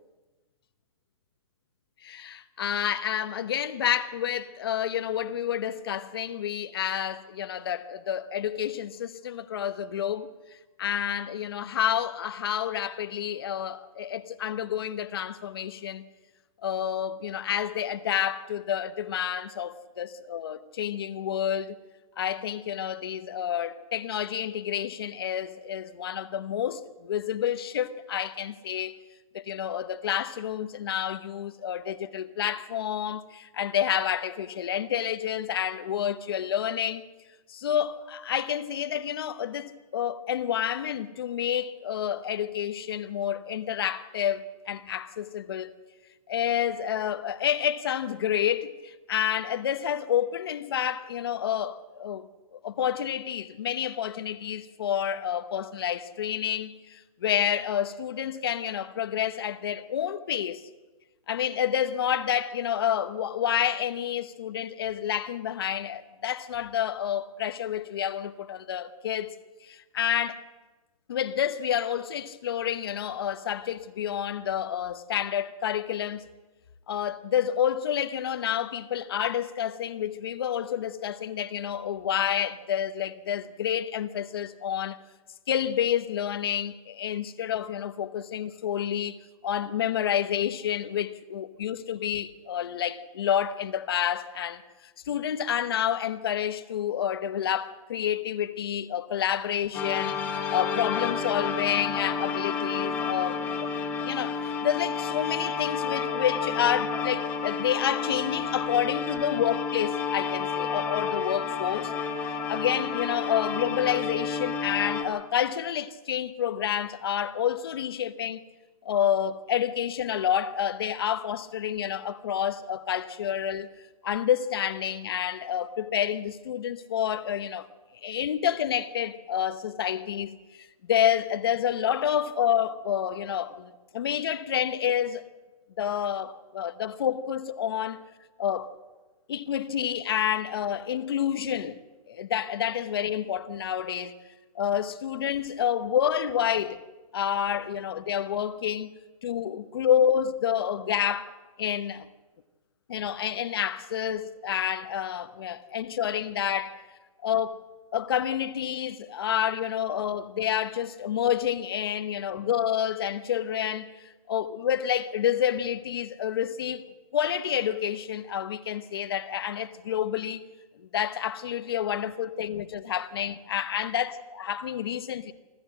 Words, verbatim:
I am again back with uh, you know what we were discussing. We, as you know, that the education system across the globe, and you know how how rapidly uh, it's undergoing the transformation. Uh, you know, as they adapt to the demands of this uh, changing world. I think you know these uh, technology integration is is one of the most visible shift I can say, that you know the classrooms now use uh, digital platforms, and they have artificial intelligence and virtual learning. So I can say that you know this uh, environment to make uh, education more interactive and accessible is uh, it, it sounds great, and this has opened in fact you know uh, uh, opportunities, many opportunities for uh, personalized training, where uh, students can you know progress at their own pace. I mean, uh, there's not that you know uh, wh- why any student is lacking behind. That's not the uh, pressure which we are going to put on the kids. And with this we are also exploring you know uh, subjects beyond the uh, standard curriculums. Uh, there's also, like you know now people are discussing, which we were also discussing, that you know uh, why there's like there's great emphasis on skill based learning, instead of you know focusing solely on memorization, which used to be uh, like lot in the past. And students are now encouraged to uh, develop creativity, uh, collaboration, uh, problem solving uh, abilities. Uh, you know there's like so many things which which are like they are changing according to the workplace, I can say, or, or the workforce. Again, you know uh, globalization and uh, cultural exchange programs are also reshaping uh, education a lot. Uh, they are fostering you know across uh, cultural understanding, and uh, preparing the students for uh, you know interconnected uh, societies. There's there's a lot of uh, uh, you know a major trend is the uh, the focus on uh, equity and uh, inclusion. That that is very important nowadays. Uh, students uh, worldwide are you know they are working to close the gap in you know in, in access, and uh, yeah, ensuring that uh, uh, communities are you know uh, they are just merging in, you know girls and children uh, with like disabilities uh, receive quality education, uh, we can say that. And it's globally, that's absolutely a wonderful thing which is happening, a- and that's happening recently.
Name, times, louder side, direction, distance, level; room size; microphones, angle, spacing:
voice 1, 2.0-10.3 10.8-16.1 16.6-21.8 22.2-29.0 29.3-37.0 37.5-45.7 46.3-60.6 61.3-69.4 69.6-70.4 71.1-76.3 76.9-85.0 85.5-89.2 89.4-94.6 95.1-103.4 104.0-111.9 112.5-118.4 118.8-123.7 124.0-127.7 128.0-135.2 135.8-138.0 138.4-138.7 139.3-141.8 142.1-144.1 144.5-146.8 147.1-148.9 149.2-152.1 152.9-156.8 157.2-157.6 157.9-166.8 167.1-170.4 170.8-175.3, left 9 dB, 40° left, 0.9 m, -29 dB
sound 1, 99.7-115.0, left 6 dB, 10° left, 1.0 m, -30 dB
25.0 x 14.5 x 7.6 m
hypercardioid pair, 175°, 19 cm